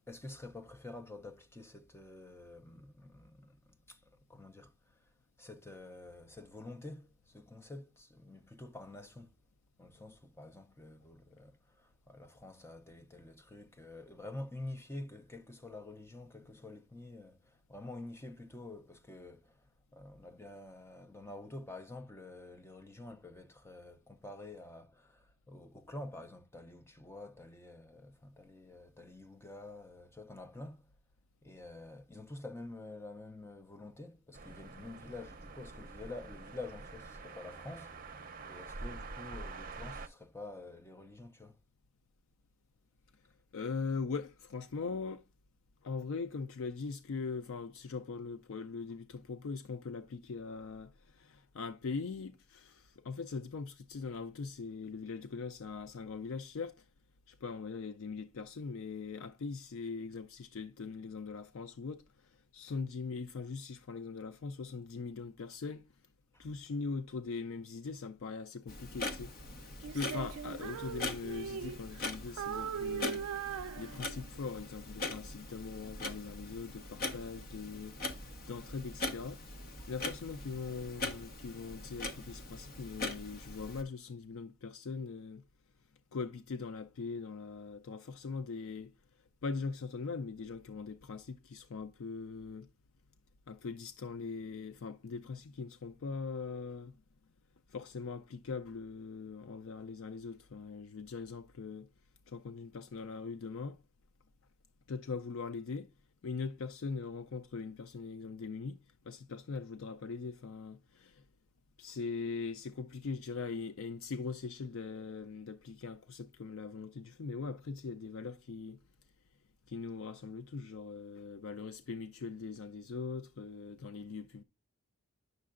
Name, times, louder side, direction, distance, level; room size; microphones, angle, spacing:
voice 1, 0.1-5.1 5.4-9.3 9.8-30.9 31.4-41.6 66.3-66.5, left 2 dB, 10° left, 0.5 m, -48 dB
sound 1, 34.3-40.1, right 3 dB, 40° right, 0.7 m, -46 dB
voice 2, 43.5-45.2 45.8-56.9 57.3-65.9 66.4-69.3 69.8-73.3 73.8-79.4 79.9-85.5 86.1-88.9 89.4-92.7 93.5-97.0 97.7-101.9 102.3-103.8 104.9-105.9 106.2-108.8 109.0-111.2 111.8-118.8 119.7-124.4, left 4 dB, 70° left, 0.4 m, -41 dB
Clock, 68.7-83.8, left 2 dB, 45° left, 0.9 m, -42 dB
Female singing, 69.8-72.1 72.4-74.4, right 7 dB, 80° right, 0.3 m, -40 dB
9.3 x 6.6 x 2.4 m
head